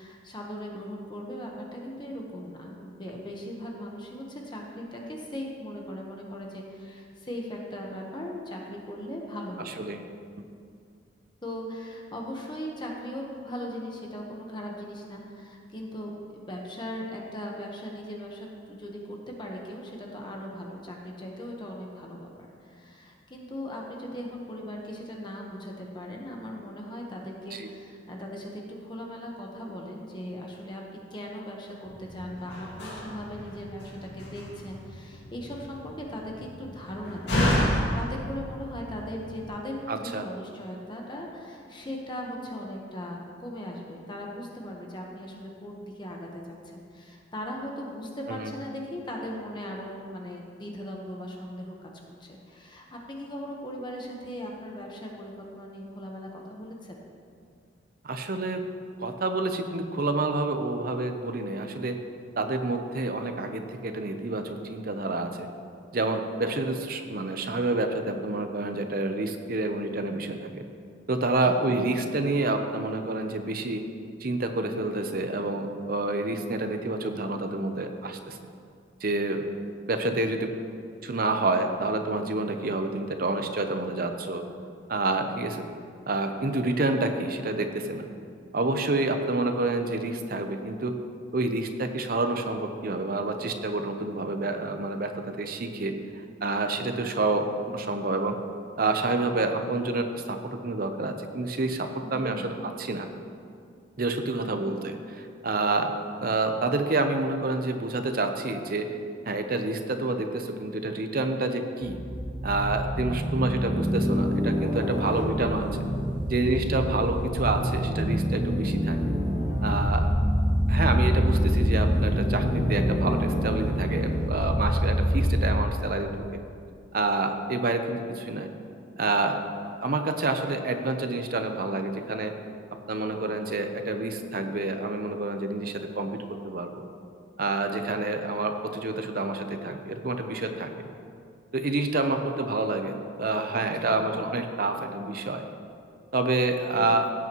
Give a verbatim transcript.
সাদরে গ্রহণ করবে ব্যাপারটা কিন্তু এরকম না। বে বেশিরভাগ মানুষই হচ্ছে চাকরিটাকে সেফ মনে করে। মনে করে যে সেফ একটা ব্যাপার, চাকরি করলে ভালো হবে। আসলে। হুম। তো অবশ্যই চাকরিও খুব ভালো জিনিস, সেটাও কোনো খারাপ জিনিস না। কিন্তু ব্যবসার একটা ব্যবসা নিজের ব্যবসা যদি করতে পারে কেউ সেটা তো আরো ভালো। চাকরির চাইতেও এটা অনেক ভালো ব্যাপার। কিন্তু আপনি যদি এখন পরিবারকে সেটা না বোঝাতে পারেন, আমার মনে হয় তাদেরকে জি। আ তাদের সাথে একটু খোলামেলা কথা বলেন যে আসলে আপনি কেন ব্যবসা করতে চান বা আপনি কিভাবে নিজের ব্যবসাটাকে দেখছেন। এইসব সম্পর্কে তাদেরকে একটু ধারণা দেন। তাতে করে মনে হয় তাদের যে তাদের মধ্যে যে আচ্ছা। অনিশ্চয়তাটা সেটা হচ্ছে অনেকটা কমে আসবে। তারা বুঝতে পারবে যে আপনি আসলে কোন দিকে আগাতে চাচ্ছেন। তারা হয়তো বুঝতে হুম, হুম। পারছে না দেখেই তাদের মনে আরো মানে দ্বিধাদ্বন্দ্ব বা সন্দেহ কাজ করছে। আপনি কি কখনো পরিবারের সাথে আপনার ব্যবসার পরিকল্পনা নিয়ে খোলামেলা কথা বলেছেন? আসলে কথা বলেছি কিন্তু খোলামেলাভাবে ওভাবে বলি নাই। আসলে তাদের মধ্যে অনেক আগের থেকে একটা নেতিবাচক চিন্তাধারা আছে। যেমন ব্যবসাতে স মানে স্বাভাবিক ব্যবসাতে আপনি মনে করেন যে একটা রিস্ক এর এবং রিটার্ন এর বিষয় থাকে। তো তারা জি, ওই রিস্কটা নিয়ে আপনার মনে করেন যে বেশি চিন্তা করে ফেলতেছে এবং অ এই রিস্ক নিয়ে একটা নেতিবাচক ধারণা তাদের মধ্যে আসতেছে। যে ব্যবসা থেকে যদি কিছু না হয় তাহলে তোমার জীবনটা কি হবে? তুমি তো একটা অনিশ্চয়তার মধ্যে যাচ্ছ। আ ঠিক আছে? আ কিন্তু রিটার্নটা কি সেটা দেখতেছে না। অবশ্যই আপনি মনে করেন যে রিস্ক থাকবে। কিন্তু ওই রিস্কটাকে সরানো সম্ভব কিভাবে? বারবার চেষ্টা করে নতুনভাবে ব্যা আ মানে ব্যর্থতা থেকে শিখে আ সেটা তো সরানো সম্ভব এবং আ স্বাভাবিকভাবে আপনজনের সাপোর্টও কিন্তু দরকার আছে। কিন্তু সেই সাপোর্টটা আমি আসলে পাচ্ছি না। যেটা সত্যি কথা বলতে। আ আ তাদেরকে আমি মনে করেন যে বুঝাতে চাচ্ছি যে, হ্যাঁ, এটা রিস্কটা তোমরা দেখতেছো কিন্তু এটা রিটার্নটা যে কি? আ তিমস তোমরা সেটা বুঝতেছো না। এটা কিন্তু একটা ভালো রিটার্নও আছে। যে জিনিসটা ভালো কিছু আছে সেটা রিস্কটা একটু বেশি থাকে। আ হ্যাঁ, আমি এটা বুঝতেছি যে আপনার একটা চাকরিতে একটা ভালো একটা স্টেবিলিটি থাকে। আ মাস গেলে একটা ফিক্সড একটা অ্যামাউন্ট সেলারি ঢোকে। আ এর বাইরে কিন্তু কিছুই নাই। আ আমার কাছে আসলে অ্যাডভেঞ্চার জিনিসটা অনেক ভালো লাগে। যেখানে আপনার মনে করেন যে একটা রিস্ক থাকবে। আমি মনে করেন যে নিজের সাথে কম্পিট করতে পারবো। আ যেখানে আমার প্রতিযোগিতা শুধু আমার সাথেই থাকবে। এরকম একটা বিষয় থাকে। তো এই জিনিসটা আমার করতে ভালো লাগে। আ হ্যাঁ, এটা আমার জন্য অনেক টাফ একটা বিষয়। তবে আ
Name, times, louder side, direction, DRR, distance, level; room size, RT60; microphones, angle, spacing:
voice 1, 0.0-9.8 11.4-22.3 22.6-30.8 31.1-51.9 52.2-57.1 71.4-71.6 102.0-102.5 104.4-104.7 143.9-144.0 146.8-146.9, equal, 25° left, -1 dB, 1.1 m, -39 dB
voice 2, 9.7-10.0 27.5-27.7 39.9-40.2 48.3-48.5 58.0-58.6 59.0-62.0 62.4-65.5 65.9-70.6 71.1-73.9 74.2-78.4 79.0-79.5 79.9-80.5 81.0-84.4 84.9-85.7 86.1-88.1 88.5-91.0 91.3-96.0 96.4-98.4 98.8-103.1 104.0-105.9 106.2-108.9 109.3-112.0 112.4-115.7 116.3-119.0 119.6-120.2 120.7-126.4 126.9-128.5 129.0-129.4 129.8-132.3 132.9-136.8 137.4-140.7 141.5-145.5 146.1-147.1, right 2 dB, 50° right, 6 dB, 0.7 m, -28 dB
Slam, 31.8-39.5, equal, 70° left, 2.2 m, -31 dB
sound 1, 111.8-125.5, equal, 10° right, 1.9 m, -26 dB
16.5 x 8.3 x 3.1 m, 2.3 s
head